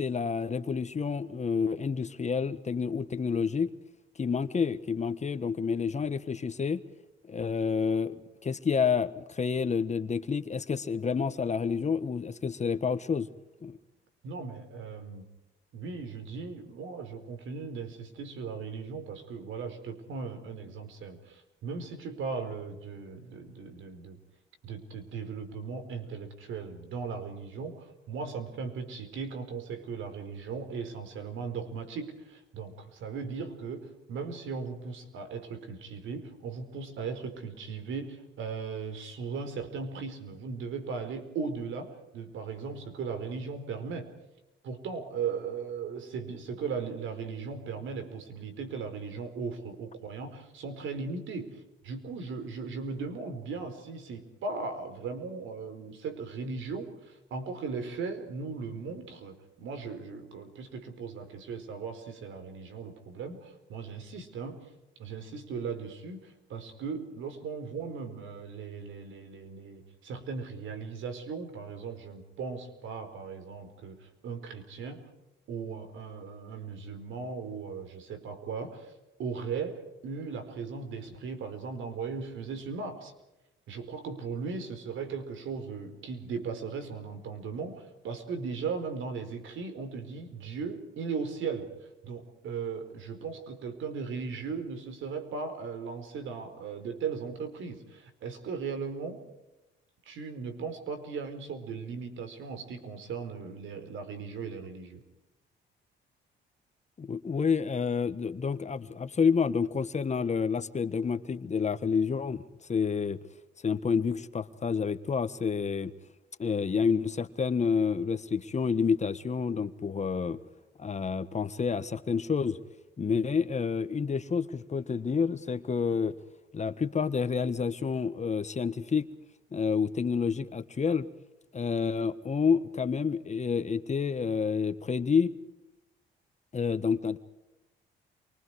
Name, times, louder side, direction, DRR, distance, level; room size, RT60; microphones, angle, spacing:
voice 1, 0.0-3.7 4.2-6.8 7.3-13.3 13.6-13.8 107.0-112.4 112.7-113.2 113.6-115.9 116.4-120.4 120.8-122.6 123.0-126.1 126.5-129.1 129.5-131.1 131.5-135.3 136.5-137.2, left 6 dB, 35° left, 11 dB, 1.5 m, -29 dB
voice 2, 14.2-15.3 15.7-24.2 24.6-44.1 44.6-64.7 65.0-75.0 75.5-78.9 79.2-83.1 83.7-99.2 100.0-105.0, right 5 dB, 80° right, 9 dB, 4.5 m, -38 dB
28.5 x 24.0 x 4.9 m, 0.97 s
cardioid pair, 90°, 20 cm